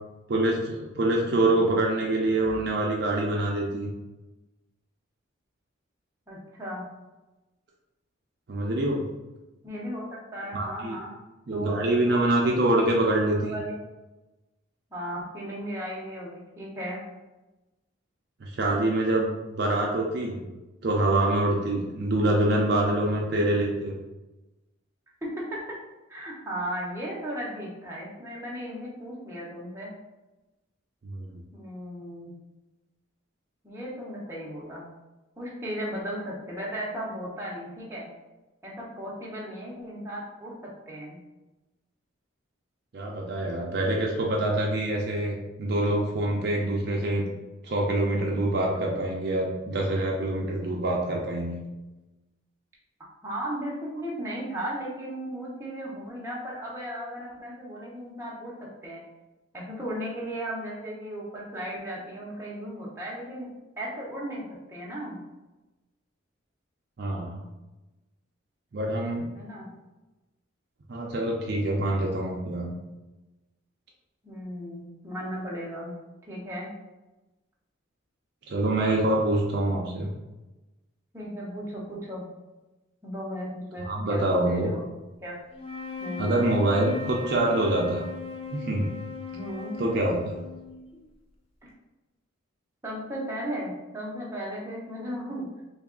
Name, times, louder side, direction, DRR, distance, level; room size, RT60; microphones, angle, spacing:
voice 1, 0.3-3.9 8.5-9.0 10.5-11.0 11.5-13.5 18.4-19.3 19.6-20.4 20.8-23.9 31.0-31.4 42.9-47.2 47.6-51.6 67.0-67.4 68.7-69.3 70.9-72.7 78.5-80.1 83.9-84.7 86.2-88.1 88.5-88.9 89.8-90.4, right 1 dB, 50° right, -2 dB, 0.5 m, -25 dB
voice 2, 6.3-6.8 9.6-11.2 11.5-12.2 12.6-12.9 13.2-13.7 14.9-17.0 22.2-22.6 25.2-25.6 26.1-29.9 31.5-32.3 33.6-34.9 35.4-38.1 38.6-40.5 40.9-41.2 53.2-59.0 59.5-63.5 63.8-64.4 64.7-65.2 69.3-69.7 74.2-76.0 76.3-76.7 81.1-82.2 83.0-84.8 85.2-85.3 86.0-86.4 89.3-89.8 92.8-95.5, equal, 15° right, -5 dB, 0.7 m, -36 dB
sound 1, 85.5-91.0, left 4 dB, 30° left, 0.4 m, -38 dB
3.4 x 2.3 x 3.6 m, 1.1 s
head